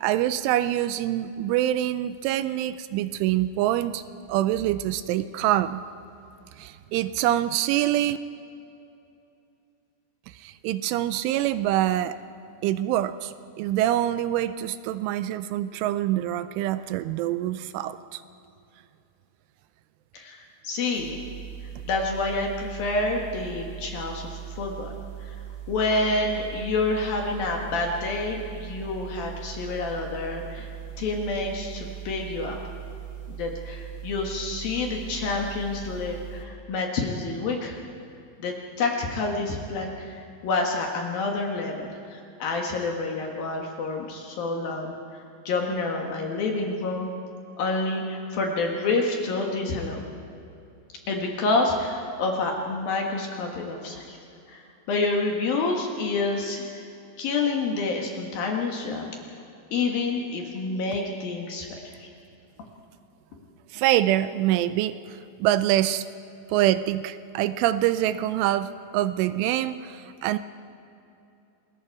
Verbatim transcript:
I will start using breathing techniques between points, obviously to stay calm. It sounds silly, it sounds silly, but it works. It's the only way to stop myself from throwing the rocket after double fault. See, that's why I prefer the chance of football. When you're having a bad day, you have several other teammates to pick you up. That you see the Champions League matches this week. The tactical discipline was at another level. I celebrated a goal for so long, jumping around my living room, only for the ref to disallow it because of a microscopic offside. But your reviews is killing the spontaneous joy, even if make things fair. Fader, maybe, but less poetic. I caught the second half of the game and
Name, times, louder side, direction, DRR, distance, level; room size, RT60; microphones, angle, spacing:
voice 1, 0.0-4.0 4.3-5.8 6.6-8.2 10.4-12.2 12.6-18.2 63.7-65.0 65.4-66.0 66.5-70.4, right 13 dB, 85° right, 13 dB, 3.0 m, -25 dB
voice 2, 20.1-21.2 21.8-24.9 25.2-25.4 25.7-30.7 31.0-32.8 33.3-37.8 38.4-47.1 47.6-50.0 51.1-54.2 54.5-56.9 57.2-59.2 59.7-62.1, left 3 dB, 60° left, 1 dB, 2.7 m, -28 dB
sound 1, 21.0-36.4, right 10 dB, 50° right, 2.0 m, -39 dB
28.5 x 21.0 x 4.7 m, 2.7 s
omnidirectional pair, 5.7 m